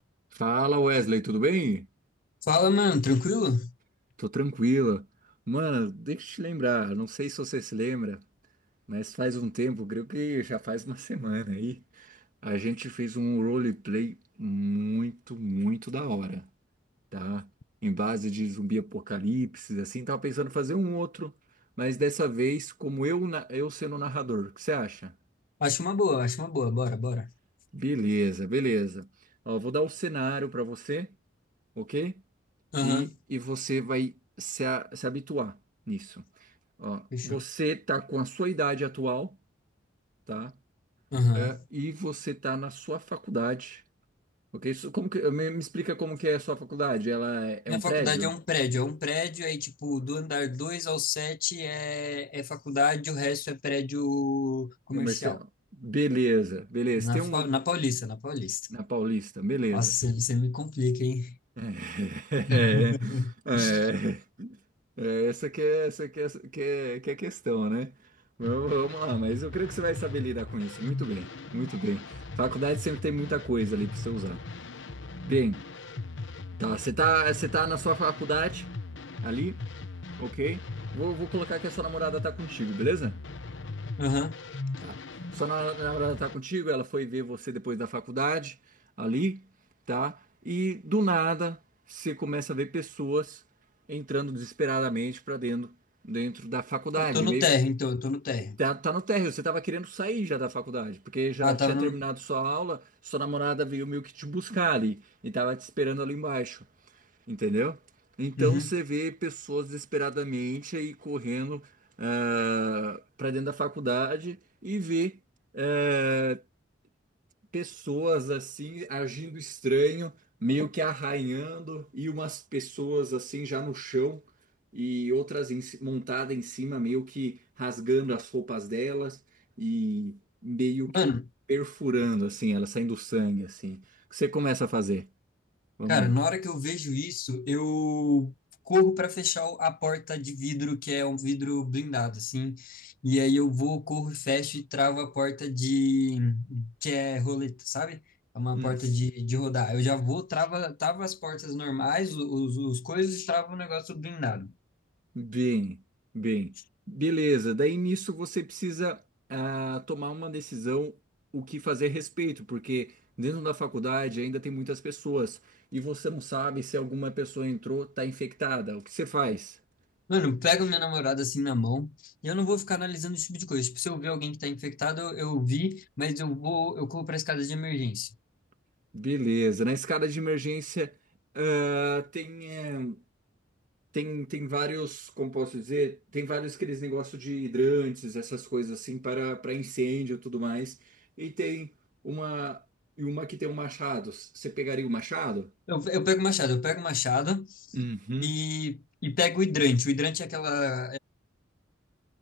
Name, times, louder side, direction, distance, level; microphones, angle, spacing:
voice 1, 0.4-1.9 4.2-5.1 5.5-8.2 8.9-12.2 12.4-16.5 17.1-17.5 17.8-21.3 21.8-25.1 27.7-29.1 29.5-31.1 31.8-32.1 32.8-34.1 34.4-35.6 35.9-36.2 36.8-39.4 40.3-40.5 41.3-43.8 44.5-48.3 54.9-55.4 55.8-57.5 58.7-59.9 61.6-63.2 63.5-64.6 65.0-67.9 68.4-74.4 75.2-75.6 76.6-78.7 79.2-79.6 80.2-80.6 80.9-83.2 84.8-85.0 85.3-88.6 89.0-89.4 89.9-90.2 90.4-91.6 91.9-93.4 93.9-95.7 96.0-97.5 98.6-106.6 107.3-107.8 108.2-111.7 112.0-115.2 115.5-116.4 117.5-120.2 120.4-124.2 124.7-129.2 129.6-131.1 131.5-133.8 134.1-135.1 135.8-136.1 148.5-148.7 155.2-155.8 156.1-156.5 156.9-159.0 159.3-161.0 161.3-162.9 163.2-165.4 165.7-169.5 178.9-180.9 181.3-183.0 183.9-190.8 191.2-191.7 192.0-192.6 193.0-195.5 197.8-198.3, right 2 dB, 45° right, 1.8 m, -30 dB
voice 2, 2.4-3.7 25.6-27.3 32.7-33.1 37.1-37.4 41.1-41.6 47.7-55.4 57.0-58.6 59.7-61.3 62.5-63.8 84.0-84.4 97.0-98.6 101.4-102.0 108.4-108.7 130.9-131.2 135.9-138.3 138.7-148.0 148.3-154.5 170.1-178.1 195.7-197.7 198.2-201.0, left 4 dB, 45° left, 0.6 m, -28 dB
sound 1, 68.4-86.3, left 3 dB, 70° left, 1.0 m, -39 dB
head